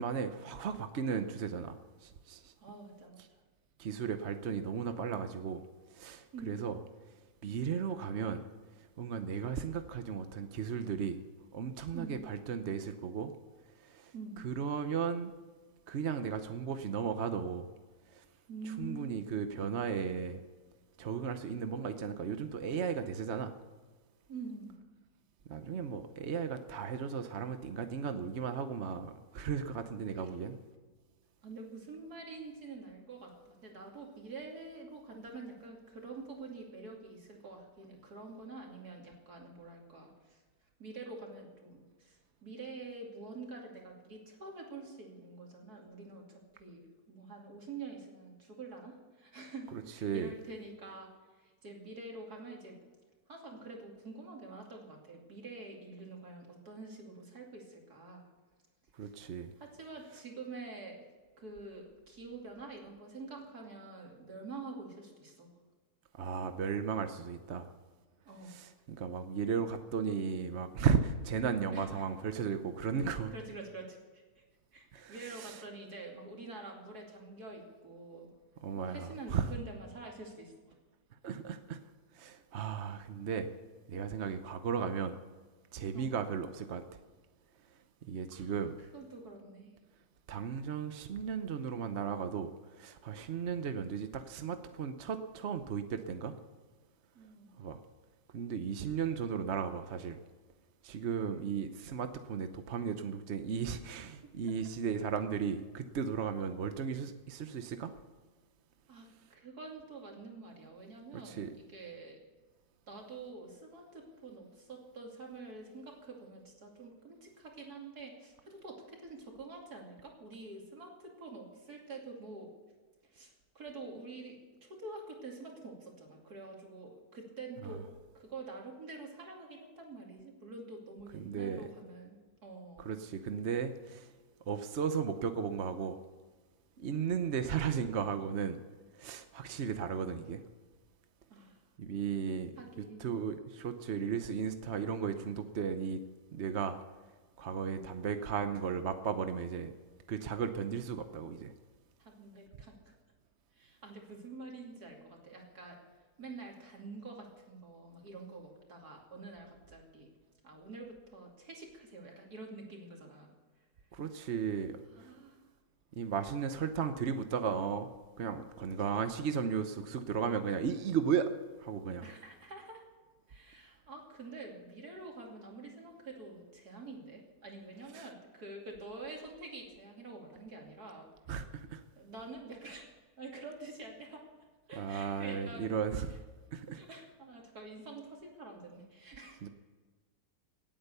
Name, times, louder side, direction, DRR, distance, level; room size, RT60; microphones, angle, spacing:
voice 1, 0.0-2.5 3.8-5.6 5.9-6.8 7.4-8.5 8.8-11.2 11.5-13.3 13.8-14.1 14.4-15.3 15.9-17.7 18.1-18.2 18.6-20.4 21.0-23.5 25.5-30.6 49.7-50.3 58.9-59.5 66.1-67.7 68.4-73.3 74.9-75.6 78.6-79.5 81.2-81.8 82.1-83.5 83.9-85.2 85.7-87.0 88.0-88.8 90.3-96.3 97.6-97.8 98.3-100.2 100.8-107.9 111.1-111.5 127.6-127.7 131.1-131.6 132.8-134.1 134.5-136.0 136.8-138.6 138.9-140.4 141.8-142.5 143.0-146.0 146.3-146.8 147.4-149.7 150.1-151.5 163.9-165.1 165.9-167.9 168.2-171.3 171.6-172.1 177.9-178.1 181.3-181.8 184.7-186.2 186.5-186.8 189.4-189.5, right 7 dB, 50° right, 9 dB, 0.9 m, -35 dB
voice 2, 2.6-3.2 6.3-6.6 11.9-12.2 14.1-14.4 18.5-19.5 24.3-24.7 30.2-30.5 31.4-40.4 40.8-52.8 53.3-58.3 59.0-59.1 59.6-61.1 61.4-65.5 68.2-68.5 71.7-72.0 73.3-74.4 74.7-78.3 78.7-80.5 85.9-86.2 88.3-88.5 88.8-89.7 97.1-97.5 106.4-106.6 108.9-112.2 112.9-122.5 123.1-127.9 128.1-132.9 141.3-141.6 142.6-143.2 152.0-152.9 153.6-155.8 156.2-160.1 160.4-163.3 164.9-165.4 172.0-172.8 173.3-181.1 182.0-182.9 183.2-184.2 184.7-185.6 186.7-189.5, right 3 dB, 70° right, 0 dB, 3.2 m, -47 dB
18.0 x 9.1 x 6.8 m, 1.3 s
omnidirectional pair, 1.7 m